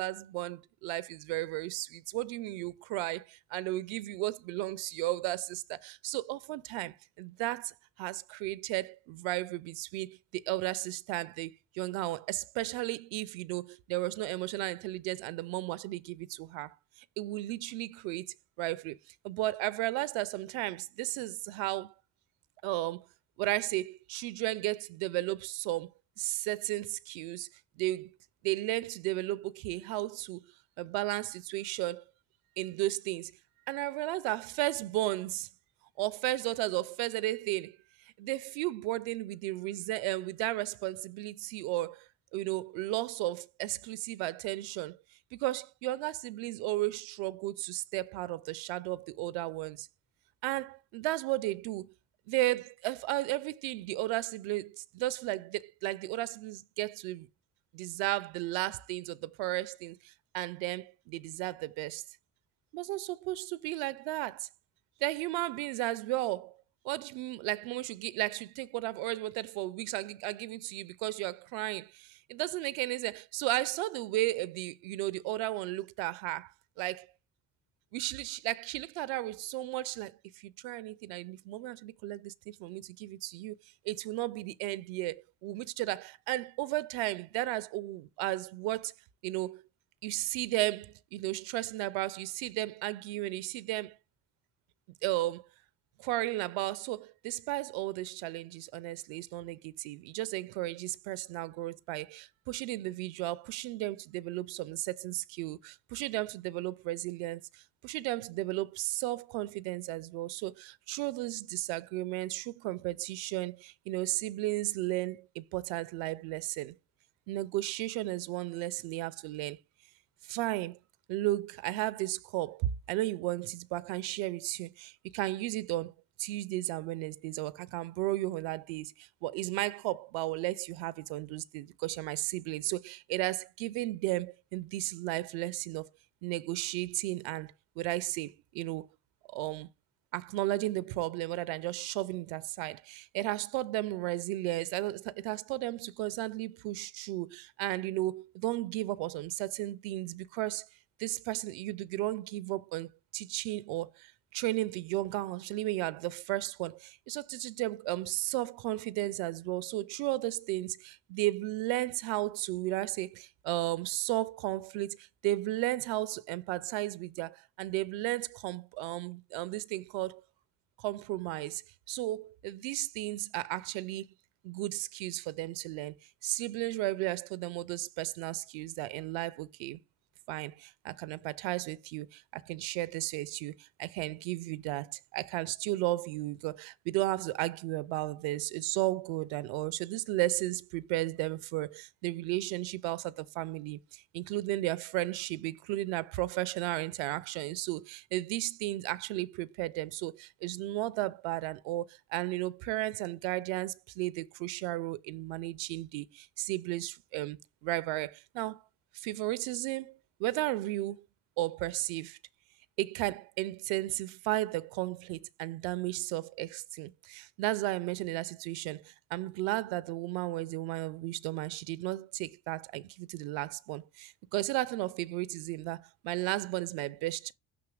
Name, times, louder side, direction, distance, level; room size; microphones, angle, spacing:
voice 1, 0.0-16.8 17.2-21.9 22.6-23.1 23.4-25.9 26.2-27.5 27.8-28.1 28.4-30.4 30.8-32.0 32.6-33.3 33.7-35.5 36.0-42.1 42.3-45.0 45.3-49.9 50.4-51.9 52.3-57.3 57.7-62.0 62.7-64.5 65.0-66.6 66.8-77.1 77.9-83.6 83.8-88.9 89.2-89.6 90.0-94.0 95.0-95.5 96.0-116.8 117.3-119.6 120.2-120.8 121.1-125.9 126.2-135.9 136.2-138.9 139.3-139.7 140.1-150.7 151.0-170.2 170.8-171.6 171.9-174.1 174.4-175.9 176.2-179.8 180.3-208.6 208.9-211.1 211.4-212.2 212.8-227.3, right 17 dB, 75° right, 0.5 m, -34 dB
7.0 x 2.8 x 2.3 m
hypercardioid pair, 55°, 49 cm